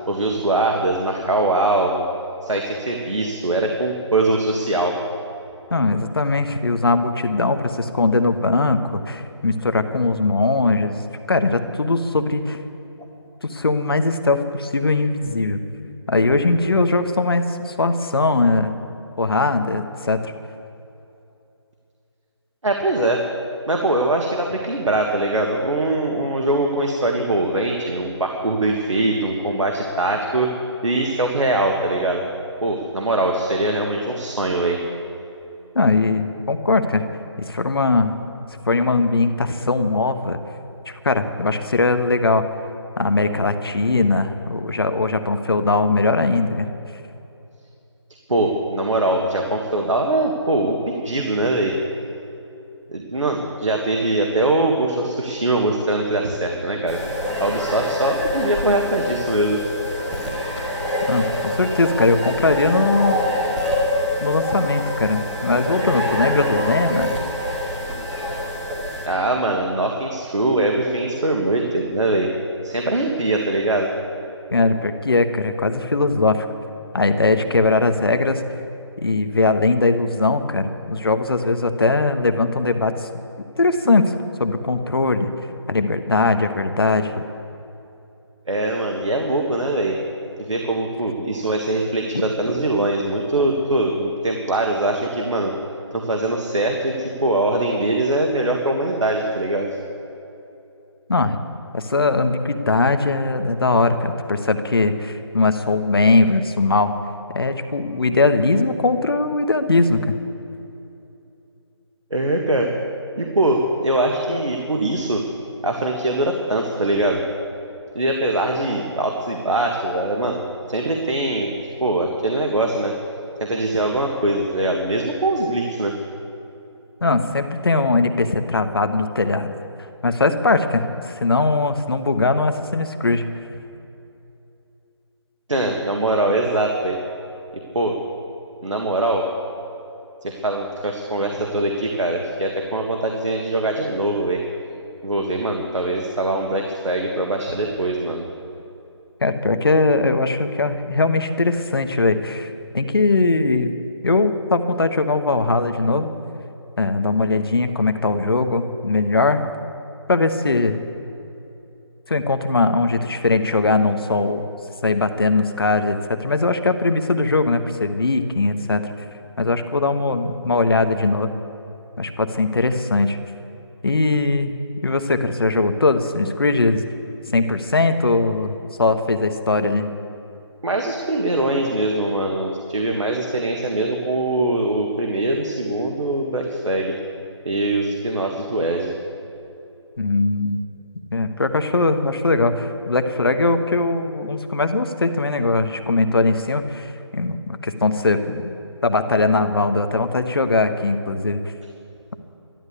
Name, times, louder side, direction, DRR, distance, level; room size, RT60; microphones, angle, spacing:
voice 1, 0.1-2.0 2.4-5.0 22.6-23.2 23.7-30.5 30.8-32.2 32.6-34.8 48.3-51.7 52.9-57.0 57.4-59.6 69.0-72.3 72.6-73.9 88.5-90.0 90.4-95.5 95.9-99.8 112.1-112.7 113.1-115.2 115.6-117.2 117.9-121.5 121.8-122.9 123.4-126.0 135.5-137.0 137.5-138.0 138.6-139.3 140.2-144.4 145.0-148.2 180.6-187.0 187.4-189.0, right 2 dB, 85° right, 1 dB, 1.9 m, -22 dB
voice 2, 5.7-11.0 11.3-12.6 13.4-15.6 16.1-18.7 19.2-20.3 35.7-37.0 37.4-38.1 38.7-40.4 41.0-42.5 43.0-46.7 61.1-63.2 64.2-67.2 74.5-76.5 76.9-78.4 79.0-83.1 83.6-85.3 85.7-87.2 101.1-101.4 101.7-106.9 107.3-110.2 127.0-129.5 130.0-133.2 149.2-153.7 154.0-156.1 156.8-159.4 160.1-160.8 162.1-164.5 164.8-168.9 169.4-171.3 172.0-173.2 173.8-174.5 174.8-176.8 177.3-179.9 190.0-190.6 191.1-198.5 198.8-201.4, left 3 dB, 50° left, 9 dB, 1.1 m, -20 dB
sound 1, 56.9-69.0, left 1 dB, 5° right, 0.9 m, -25 dB
12.5 x 12.0 x 8.3 m, 2.8 s
figure-of-eight pair, 170°, 15 cm